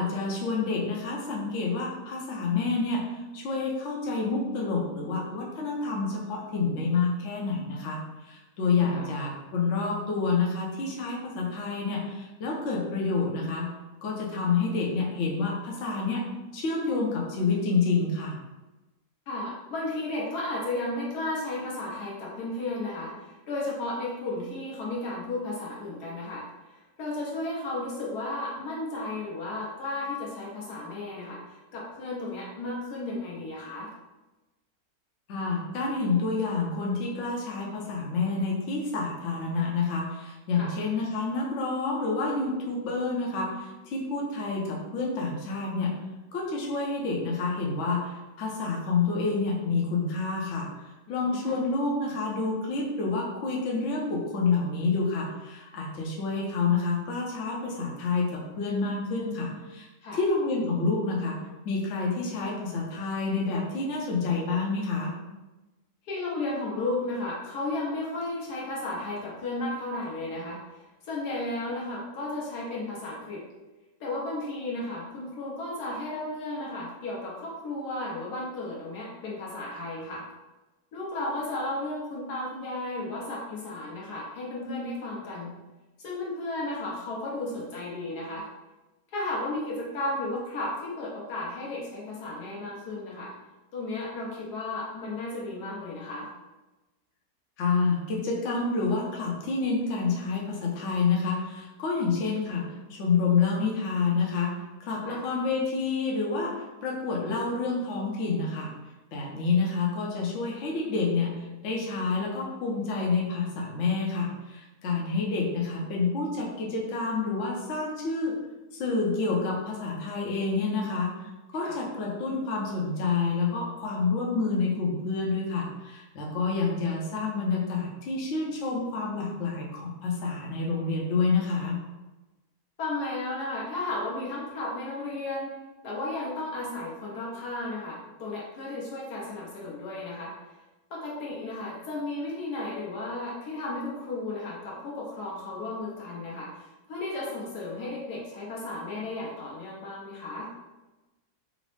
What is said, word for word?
อาจจะชวนเด็กนะคะสังเกตว่าภาษาแม่เนี่ยช่วยให้เข้าใจมุกตลกหรือว่าวัฒนธรรมเฉพาะถิ่นได้มากแค่ไหนนะคะตัวอย่างจากคนรอบตัวนะคะที่ใช้ภาษาไทยเนี่ยแล้วเกิดประโยชน์นะคะก็จะทำให้เด็กเนี่ยเห็นว่าภาษาเนี่ยเชื่อมโยงกับชีวิตจริงๆค่ะ ค่ะบางทีเด็กก็อาจจะยังไม่กล้าใช้ภาษาไทยกับเพื่อนๆนะคะโดยเฉพาะในกลุ่มที่เขามีการพูดภาษาอื่นกันนะคะเราจะช่วยให้เขารู้สึกว่ามั่นใจหรือว่ากล้าที่จะใช้ภาษาแม่นะคะกับเพื่อนตรงเนี้ยมากขึ้นยังไงดีอะคะค่ะการเห็นตัวอย่างคนที่กล้าใช้ภาษาแม่ในที่สาธารณะนะคะอย่างเช่นค่ะนะคะนักร้องหรือว่ายูทูบเบอร์นะคะที่พูดไทยกับเพื่อนต่างชาติเนี่ยก็จะช่วยให้เด็กนะคะเห็นว่าภาษาของตัวเองเนี่ยมีคุณค่าค่ะลองชวนลูกนะคะดูคลิปหรือว่าคุยกันเรื่องบุคคลเหล่านี้ดูค่ะอาจจะช่วยให้เขานะคะกล้าใช้ภาษาไทยกับเพื่อนมากขึ้นค่ะที่โรงค่ะ เรียนของลูกนะคะมีใครที่ใช้ภาษาไทยในแบบที่น่าสนใจบ้างไหมคะ ที่โรงเรียนของลูกนะคะเขายังไม่ค่อยใช้ภาษาไทยกับเพื่อนมากเท่าไหร่เลยนะคะส่วนใหญ่แล้วนะคะก็จะใช้เป็นภาษาอังกฤษแต่ว่าบางทีนะคะคุณครูก็จะให้เล่าเรื่องนะคะเกี่ยวกับครอบครัวหรือว่าบ้านเกิดตรงเนี้ยเป็นภาษาไทยค่ะลูกเราก็จะเล่าเรื่องคุณตาคุณยายหรือว่าศัพท์อีสานนะคะให้เพื่อนๆได้ฟังกันซึ่งเพื่อนๆนะคะเขาก็ดูสนใจดีนะคะถ้าหากว่ามีกิจกรรมหรือว่าคลับที่เปิดโอกาสให้เด็กใช้ภาษาแม่มากขึ้นนะคะตรงเนี้ยเราคิดว่ามันน่าจะดีมากเลยนะคะ ค่ะกิจกรรมหรือว่าคลับที่เน้นการใช้ภาษาไทยนะคะก็อย่างเช่นค่ะชมรมเล่านิทานนะคะคลับละครเวทีหรือว่าประกวดเล่าเรื่องท้องถิ่นนะคะแบบนี้นะคะก็จะช่วยให้เด็กๆเนี่ยได้ใช้แล้วก็ภูมิใจในภาษาแม่ค่ะการให้เด็กนะคะเป็นผู้จัดกิจกรรมหรือว่าสร้างชื่อสื่อเกี่ยวกับภาษาไทยเองเนี่ยนะคะก็จะกระตุ้นความสนใจแล้วก็ความร่วมมือในกลุ่มเพื่อนด้วยค่ะ แล้วก็ยังจะสร้างบรรยากาศที่ชื่นชมความหลากหลายของภาษาในโรงเรียนด้วยนะคะ ฟังแล้วนะคะถ้าหากว่ามีทั้งคลับในโรงเรียนแต่ว่ายังต้องอาศัยคนรอบข้างนะคะตรงเนี้ยเพื่อที่จะช่วยการสนับสนุนด้วยนะคะปกตินะคะจะมีวิธีไหนหรือว่าที่ทำให้คุณครูนะคะกับผู้ปกครองเขาร่วมมือกันนะคะเพื่อที่จะส่งเสริมให้เด็กๆใช้ภาษาแม่ได้อย่างต่อเนื่องบ้างไหมคะ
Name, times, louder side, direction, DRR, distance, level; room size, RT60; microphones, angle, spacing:
voice 1, 0.0-13.7 14.0-16.2 16.5-18.3 35.3-45.9 46.3-50.7 51.1-59.9 60.1-61.4 61.6-65.1 97.6-104.5 104.8-108.7 109.1-111.3 111.6-118.3 118.7-121.1 121.5-131.8, left 4 dB, 60° left, -2 dB, 0.9 m, -28 dB
voice 2, 8.6-9.1 19.3-33.9 40.6-40.8 51.1-51.5 60.0-60.2 66.0-73.4 74.0-80.2 80.9-85.5 86.0-88.5 89.1-93.3 93.7-96.3 105.0-105.2 121.6-121.8 132.8-135.5 135.8-140.3 140.9-150.5, left 2 dB, 90° left, -4 dB, 1.4 m, -34 dB
3.9 x 2.0 x 3.1 m, 1.1 s
omnidirectional pair, 1.7 m